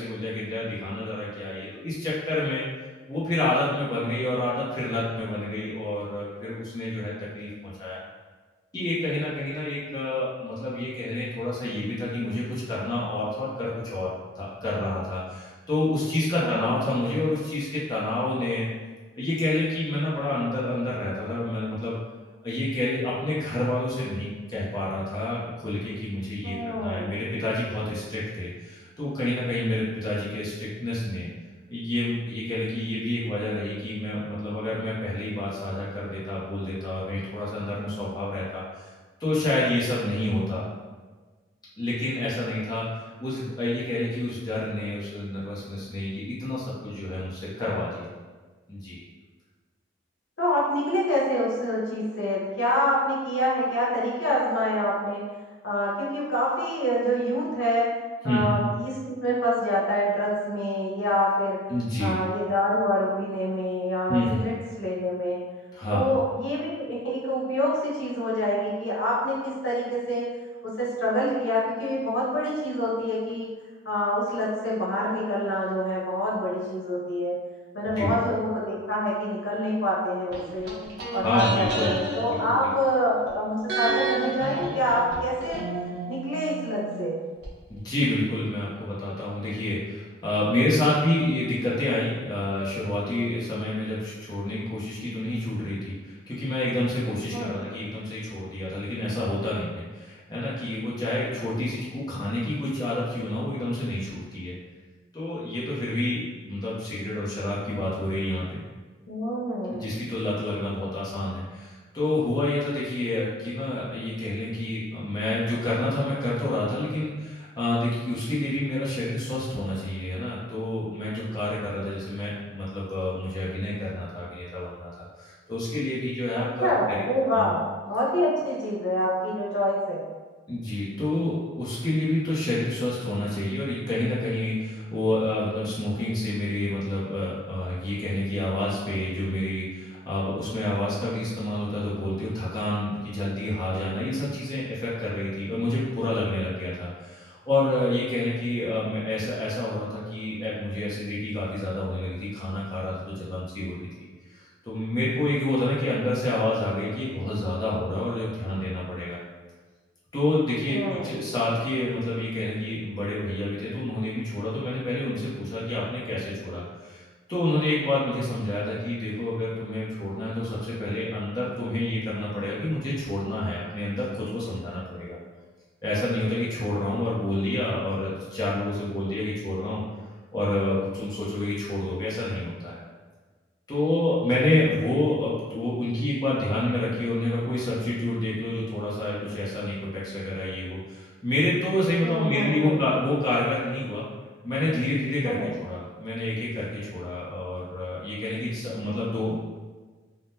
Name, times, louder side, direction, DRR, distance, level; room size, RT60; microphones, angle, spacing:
voice 1, 0.0-2.6 3.1-8.0 8.7-14.1 14.3-18.7 19.2-22.0 22.4-31.3 31.7-38.9 39.2-40.6 41.8-48.1 48.7-49.0 58.2-58.6 61.7-62.1 64.1-64.5 65.7-66.0 77.9-78.1 81.1-81.9 82.4-82.7 87.7-104.5 105.1-108.6 109.7-124.9 125.2-127.0 127.3-127.5 130.5-153.8 154.3-159.2 160.1-167.0 167.3-175.2 175.8-179.8 180.3-182.8 183.7-194.0 194.4-199.4, left 1 dB, 20° left, -9 dB, 0.6 m, -28 dB
voice 2, 26.4-27.1 50.4-55.2 55.6-57.9 58.2-61.6 62.0-65.4 65.9-70.2 70.6-73.5 73.8-77.3 77.7-80.7 81.1-85.6 86.1-87.2 97.3-97.5 109.1-109.9 126.3-127.6 127.9-130.0 160.7-161.1 192.0-192.8 195.2-195.5, equal, 85° left, -5 dB, 0.9 m, -26 dB
sound 1, 80.3-83.3 83.7-87.5 87.8-87.9, right 3 dB, 65° right, 0.7 m, -32 dB
3.6 x 2.1 x 2.7 m, 1.3 s
head